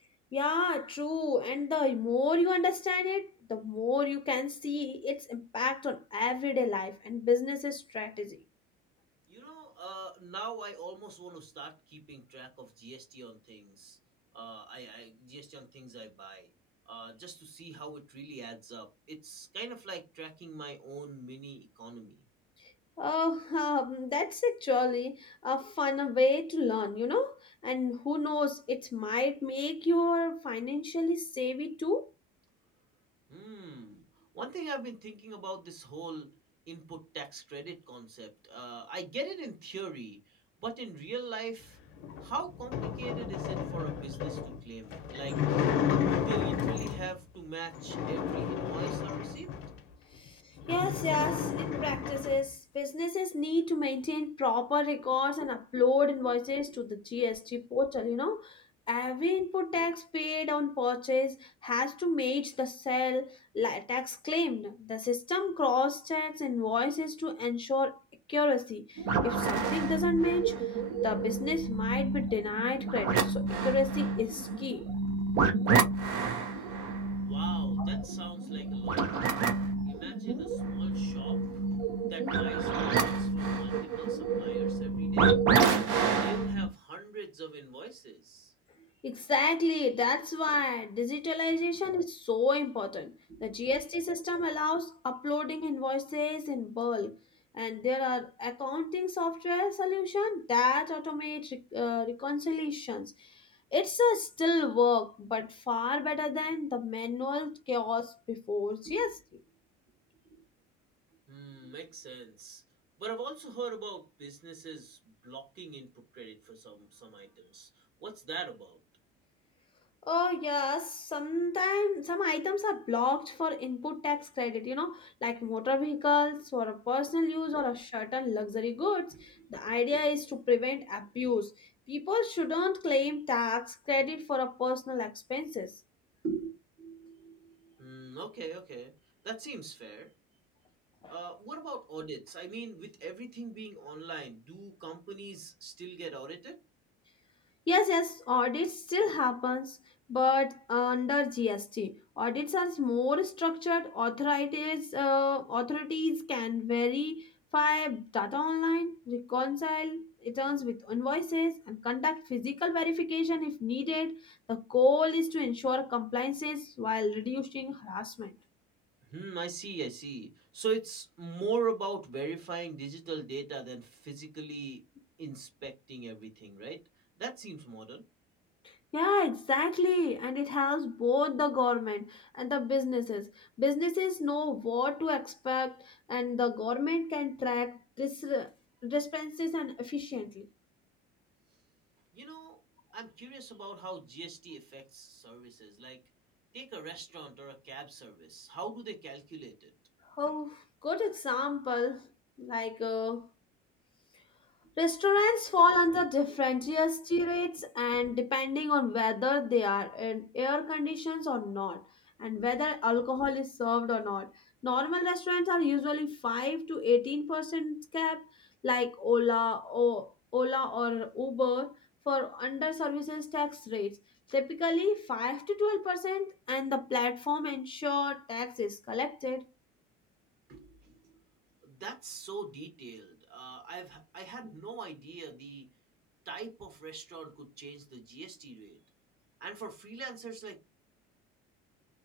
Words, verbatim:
Yeah, true. And the more you understand it, the more you can see its impact on everyday life and business strategy. You know, uh, now I almost want to start keeping track of G S T on things. Uh, I, I G S T on things I buy, uh, just to see how it really adds up. It's kind of like tracking my own mini economy. Oh, um, that's actually a fun way to learn, you know. And who knows, it might make you financially savvy too. Hmm. One thing I've been thinking about this whole input tax credit concept. Uh, I get it in theory, but in real life, how complicated is it for a business to claim it? Like, do they literally have to match every invoice or receipt? Yes, yes, in practices, businesses need to maintain proper records and upload invoices to the G S T portal, you know. Every input tax paid on purchase has to match the sale li- tax claimed. The system cross checks invoices to ensure accuracy. If something doesn't match, the business might be denied credit. So, accuracy is key. Wow, that sounds like a lot of work. Imagine a small shop that buys products from multiple suppliers every day. They'll have hundreds of invoices. Exactly, that's why digitalization is so important. The G S T system allows uploading invoices in bulk, and there are accounting software solutions that automate rec- uh, reconciliations. It's a still work, but far better than the manual chaos before G S T. Hmm, makes sense. But I've also heard about businesses blocking input credit for some some items. What's that about? Oh yes, sometimes some items are blocked for input tax credit, you know, like motor vehicles for a personal use or a certain luxury goods. The idea is to prevent abuse. People shouldn't claim tax credit for a personal expenses. Hmm, okay, okay. That seems fair. Uh, what about audits? I mean, with everything being online, do companies still get audited? Yes, yes, audits still happens, but under G S T. Audits are more structured. Authorities, uh, authorities can verify data online, reconcile returns with invoices, and conduct physical verification if needed. The goal is to ensure compliances while reducing harassment. Hmm, I see, I see. So it's more about verifying digital data than physically inspecting everything, right? That seems modern. Yeah, exactly. And it helps both the government and the businesses. Businesses know what to expect, and the government can track dis- dispenses and efficiently. You know, I'm curious about how G S T affects services. Like, take a restaurant or a cab service. How do they calculate it? Oh, good example. Like uh, restaurants fall under different G S T rates, and depending on whether they are in air conditions or not, and whether alcohol is served or not. Normal restaurants are usually five to eighteen percent cap, like Ola or Ola or Uber for under services tax rates. Typically five to twelve percent, and the platform ensure tax is collected. That's so detailed. Uh, I've I had no idea the type of restaurant could change the G S T rate. And for freelancers like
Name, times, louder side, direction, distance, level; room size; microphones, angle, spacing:
voice 1, 0.3-8.4 23.0-32.1 50.1-50.4 50.7-68.0 68.3-74.9 89.0-93.1 93.4-97.2 97.5-103.5 103.7-109.2 120.0-135.7 141.0-141.1 147.7-149.8 150.1-168.3 178.6-188.5 188.8-190.4 200.1-202.1 202.4-203.3 204.8-211.8 212.2-214.3 214.6-218.3 218.6-221.7 222.1-224.0 224.3-229.4, left 4 dB, 25° left, 0.4 m, -30 dB
voice 2, 9.3-14.0 14.3-16.5 16.9-22.1 33.3-36.3 36.7-41.8 42.2-45.4 46.0-49.5 55.7-55.8 56.7-56.8 75.1-75.2 77.2-79.5 79.9-81.6 82.1-85.4 86.2-88.9 93.3-93.5 108.8-109.1 110.2-110.4 111.3-112.6 113.0-115.9 116.1-118.8 127.4-127.7 129.4-129.5 136.2-136.5 136.8-138.9 139.2-140.1 141.1-146.6 169.1-174.8 175.2-176.8 177.2-178.0 192.1-192.6 192.9-196.0 196.5-199.7 204.6-204.7 212.4-212.5 230.5-231.1 231.6-235.7 236.2-238.8 239.4-240.6, right 4 dB, 50° right, 1.1 m, -42 dB
sound 1, 42.0-47.2 47.7-49.8 50.3-50.4 50.6-52.4, left 8 dB, 70° left, 0.6 m, -32 dB
sound 2, 69.0-86.7, right 5 dB, 90° right, 0.8 m, -29 dB
2.8 x 2.4 x 2.6 m
cardioid pair, 120°, 21 cm